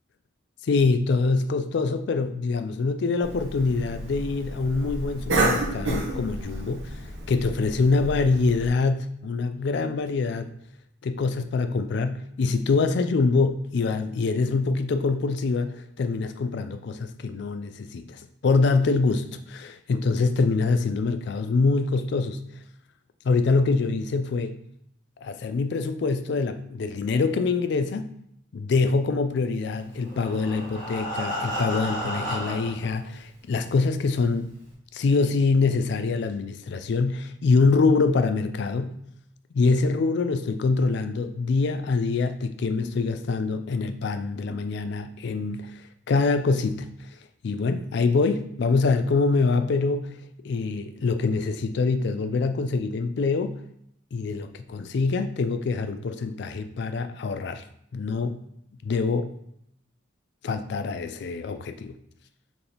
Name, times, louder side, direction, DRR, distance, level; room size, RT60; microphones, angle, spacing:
voice 1, 0.6-7.0 7.3-10.5 11.0-22.4 23.2-24.6 25.2-28.1 28.5-34.5 34.9-39.0 39.5-45.7 46.1-46.9 47.4-50.1 50.4-53.6 54.1-57.6 57.9-58.4 58.8-59.3 60.4-61.9, left 4 dB, 55° left, 9 dB, 0.3 m, -25 dB
Cough, 3.2-8.7, right 2 dB, 70° right, 0.7 m, -30 dB
Breathing, 29.9-32.9 33.6-33.7 34.1-34.2 34.6-34.7, equal, 15° left, 1.6 m, -32 dB
4.2 x 3.4 x 2.9 m, 0.73 s
head